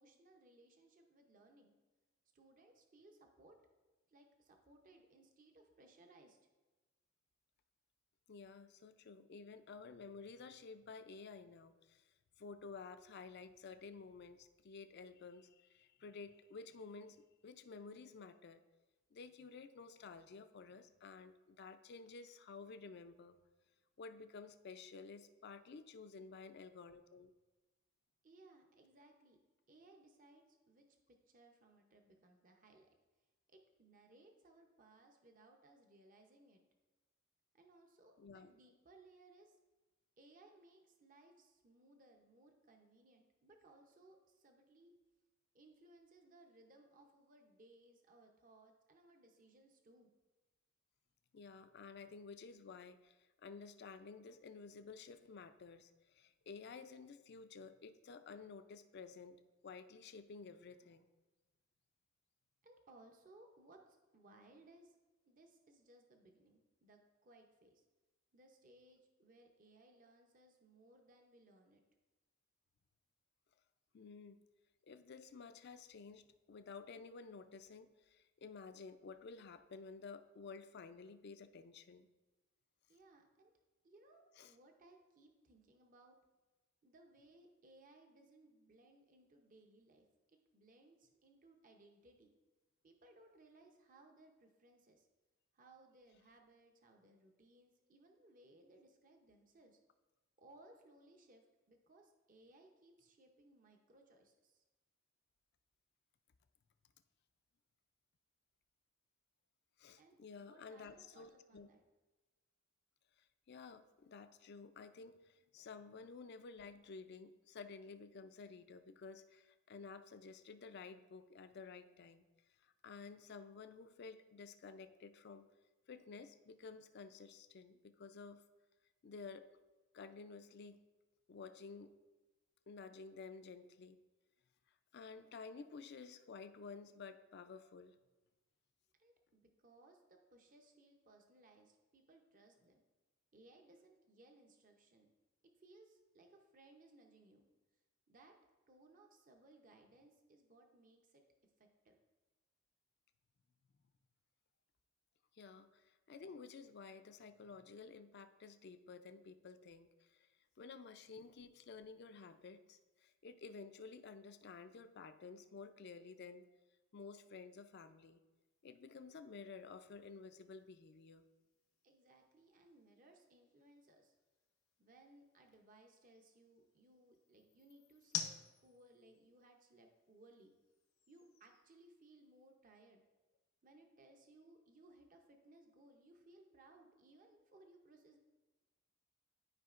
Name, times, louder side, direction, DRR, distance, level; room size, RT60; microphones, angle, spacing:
voice 1, 0.0-1.7 2.3-3.6 4.1-6.4 28.2-29.4 29.7-33.0 33.5-36.6 37.5-39.6 40.2-44.9 45.5-50.1 62.6-64.9 65.3-67.8 68.3-71.8 82.9-83.5 83.8-86.2 86.8-92.3 92.8-95.1 95.5-99.8 100.4-104.6 110.0-111.8 139.0-142.8 143.3-145.1 145.6-147.4 148.1-148.4 148.7-151.2 151.6-152.0 171.8-174.1 174.8-178.4 178.6-180.5 181.1-183.0 183.6-188.2, right 2 dB, 40° right, 3 dB, 0.7 m, -65 dB
voice 2, 8.3-12.0 12.4-18.6 19.1-23.4 24.0-27.3 38.2-38.5 51.3-53.2 53.4-61.1 73.9-74.4 74.8-82.1 84.4-84.5 109.8-111.7 113.5-122.2 122.6-125.5 125.9-128.4 129.0-129.5 129.9-130.8 131.3-132.0 132.7-134.0 134.9-138.0 155.3-160.3 160.6-166.5 166.9-168.2 168.6-171.2, left 4 dB, 50° left, 10 dB, 0.4 m, -53 dB
sound 1, 168.3-182.6, left 7 dB, 80° left, 0.8 m, -53 dB
12.0 x 5.0 x 2.5 m, 1.2 s
head